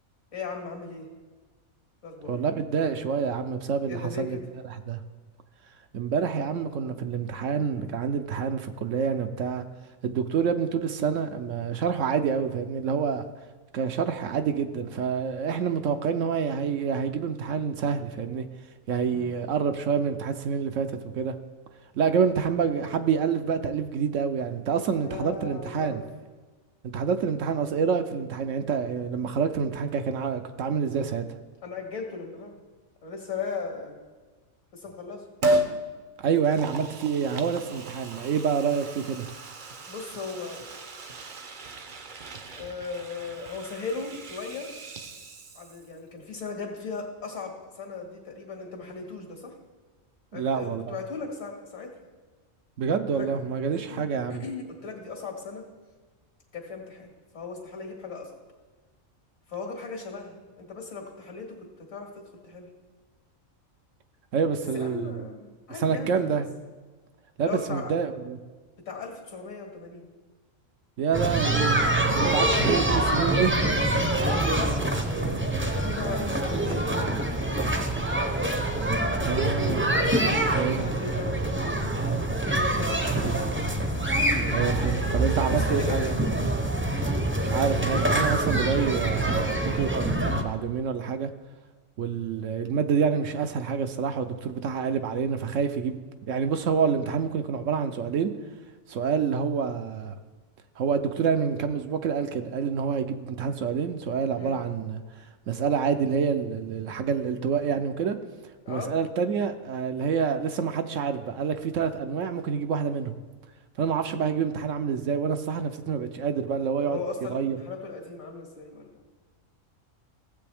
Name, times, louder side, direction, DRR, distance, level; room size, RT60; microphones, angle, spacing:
voice 1, 0.3-1.1 2.0-2.4 3.9-4.4 19.1-19.3 25.0-26.0 31.6-32.5 33.0-34.1 34.7-35.2 39.9-40.6 42.5-44.7 45.6-49.5 50.3-51.9 53.1-53.4 53.7-55.7 56.5-58.3 59.5-62.7 64.7-66.4 67.4-67.9 68.9-70.0 72.3-73.1 74.2-75.5 75.7-76.9 77.4-79.7 80.6-81.6 82.7-83.5 85.4-86.4 104.4-104.6 108.6-108.9 116.9-119.0, left 4 dB, 75° left, 1 dB, 2.3 m, -37 dB
voice 2, 2.2-4.4 4.6-5.0 5.9-9.6 10.0-13.2 13.7-18.5 18.9-20.9 21.1-21.3 21.9-26.0 26.9-31.2 36.2-39.3 50.3-51.0 52.8-54.4 64.3-65.3 65.7-66.5 67.4-68.4 71.0-71.8 72.1-73.5 79.2-80.0 80.5-80.9 83.2-83.4 84.5-86.1 87.4-91.3 92.0-96.0 96.3-98.3 98.9-100.1 100.8-105.0 105.5-108.2 108.7-113.1 113.8-117.0 117.3-117.6, right 6 dB, 70° right, 8 dB, 1.0 m, -27 dB
Liquid, 35.4-35.8 36.3-46.0 46.3-46.4, right 1 dB, 45° right, 0.7 m, -34 dB
sound 1, 71.1-90.4, right 1 dB, 10° right, 0.6 m, -25 dB
16.0 x 7.8 x 3.5 m, 1.3 s
omnidirectional pair, 1.4 m